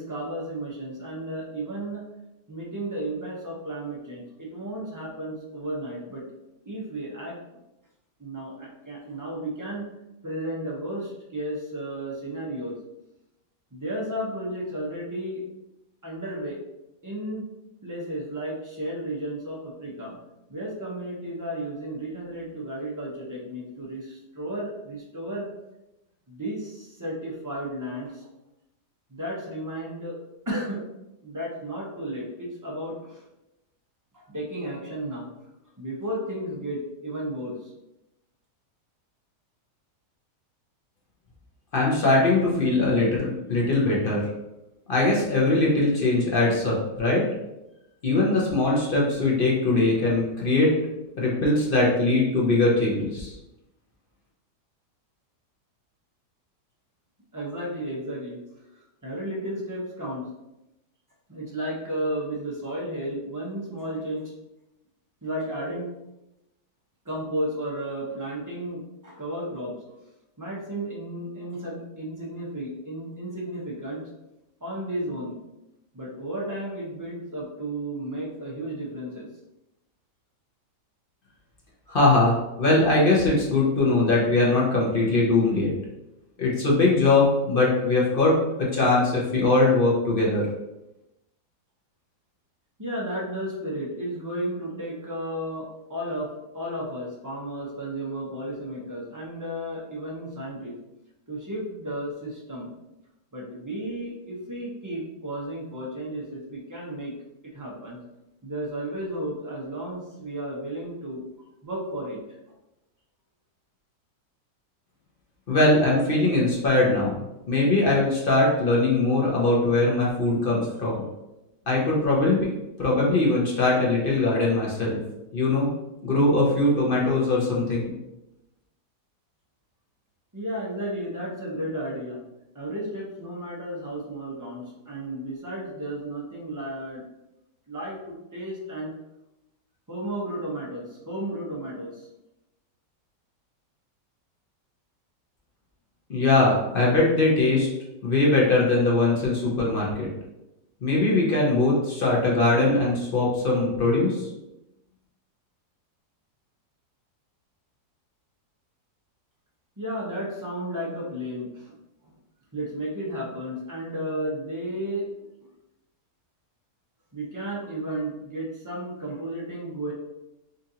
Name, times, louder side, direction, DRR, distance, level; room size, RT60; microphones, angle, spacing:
voice 1, 0.0-2.0 2.5-6.2 6.6-7.4 8.2-9.9 10.2-12.8 13.7-15.4 16.0-16.6 17.0-17.4 17.8-20.2 20.5-25.5 26.3-28.3 29.1-30.1 30.5-30.8 31.2-33.2 34.1-35.3 35.8-37.7 57.3-58.4 59.0-60.2 61.3-64.3 65.2-65.9 67.0-69.9 70.4-74.0 74.6-75.4 75.9-79.3 92.8-100.7 101.3-102.7 103.3-107.1 107.5-108.0 108.4-111.2 111.6-112.2 130.3-132.2 132.5-137.0 137.7-138.9 139.9-142.1 159.8-161.7 162.0-162.1 162.5-165.1 165.4-165.5 167.1-169.9, right 1 dB, 15° right, -5 dB, 0.6 m, -33 dB
voice 2, 41.7-44.3 44.9-47.2 48.0-50.7 51.2-53.3 81.9-85.7 86.4-90.5 115.5-121.1 121.7-125.0 125.3-125.7 126.0-127.9 146.1-147.7 148.0-150.1 150.8-154.3, left 2 dB, 45° left, -4 dB, 0.8 m, -21 dB
5.2 x 2.6 x 2.8 m, 0.93 s
omnidirectional pair, 1.8 m